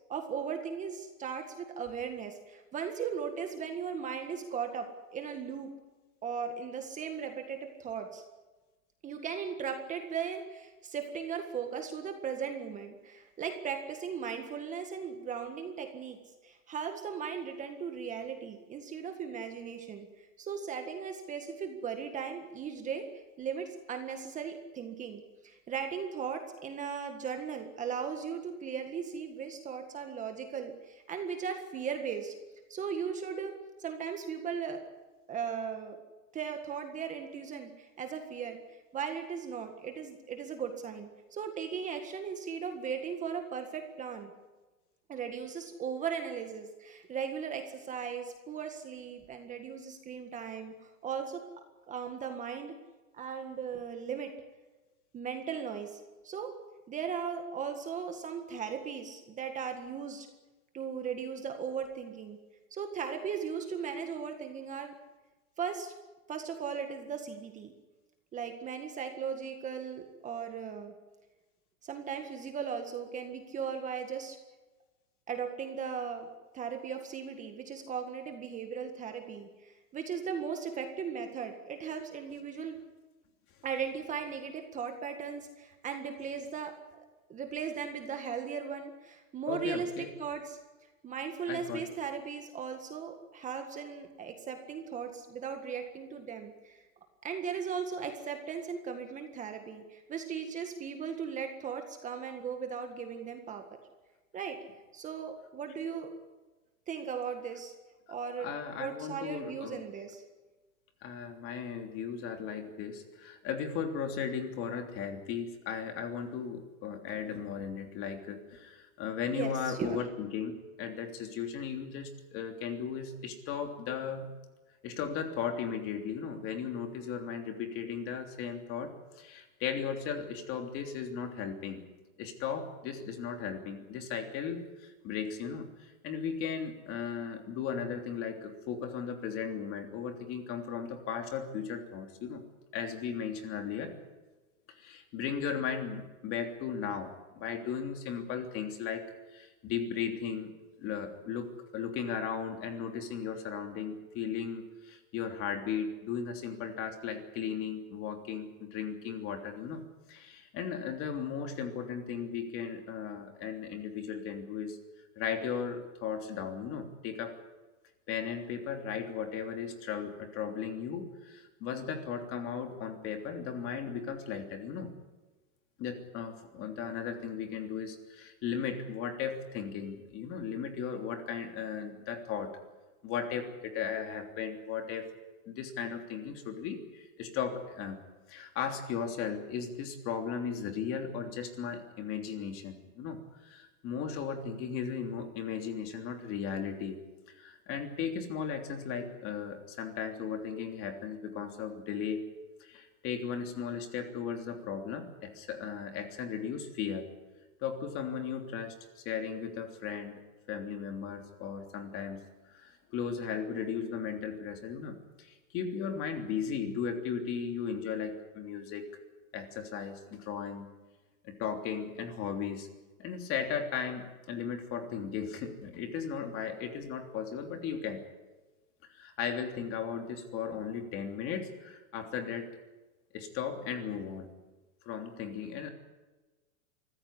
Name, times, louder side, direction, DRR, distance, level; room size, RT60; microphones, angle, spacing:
voice 1, 0.1-5.7 6.2-8.2 9.0-16.2 16.4-32.3 32.7-33.5 33.8-34.8 35.3-36.0 36.3-38.6 38.9-44.3 45.1-51.4 51.9-52.7 53.1-54.3 55.1-56.5 56.9-60.3 60.7-62.4 62.7-64.9 65.6-65.9 66.3-67.7 68.3-70.9 71.8-74.4 75.3-76.3 76.5-82.8 83.6-89.9 90.2-90.6 91.0-96.8 97.2-103.6 104.3-104.6 104.9-106.1 106.9-107.7 108.1-108.5 108.8-110.2 119.3-120.0, right 7 dB, 20° right, 5 dB, 1.7 m, -37 dB
voice 2, 89.5-90.1 91.5-91.8 108.4-109.8 111.0-120.5 120.8-124.3 124.8-131.8 132.2-142.4 142.7-143.9 144.7-149.1 149.3-150.5 150.8-159.8 160.1-164.8 165.1-167.4 168.1-174.9 175.8-182.6 183.0-185.1 185.5-188.0 188.3-197.0 197.3-202.2 202.6-207.0 207.6-210.2 210.5-218.8 219.3-220.7 221.2-222.7 223.0-228.0 228.9-232.5 233.1-234.3 234.8-235.7, left 7 dB, 30° left, 5 dB, 3.2 m, -36 dB
24.5 x 15.0 x 9.9 m, 1.2 s
supercardioid pair, 155°, 41 cm